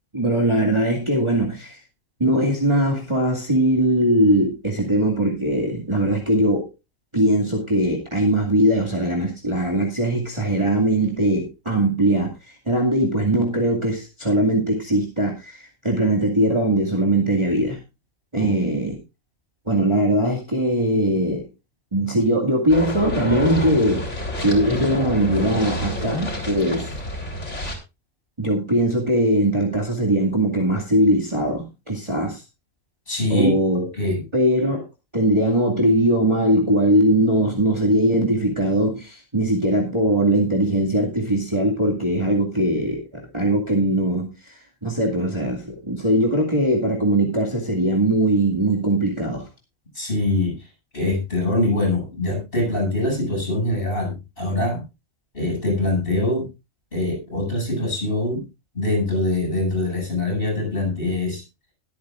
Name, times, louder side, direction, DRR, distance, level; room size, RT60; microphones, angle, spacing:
voice 1, 0.1-1.8 2.2-6.7 7.1-17.8 18.3-19.0 19.7-21.5 21.9-26.9 28.4-32.4 33.3-33.8 34.3-34.8 35.1-49.4, right 1 dB, 20° right, -1 dB, 2.2 m, -20 dB
sound 1, 22.7-27.8, left 1 dB, 55° left, 4.2 m, -29 dB
voice 2, 33.1-33.6 33.9-34.2 49.9-50.7 50.9-54.8 55.3-56.5 56.9-58.4 58.7-61.4, left 2 dB, 40° left, 2 dB, 7.9 m, -23 dB
21.5 x 8.5 x 2.5 m, 0.26 s
omnidirectional pair, 1.5 m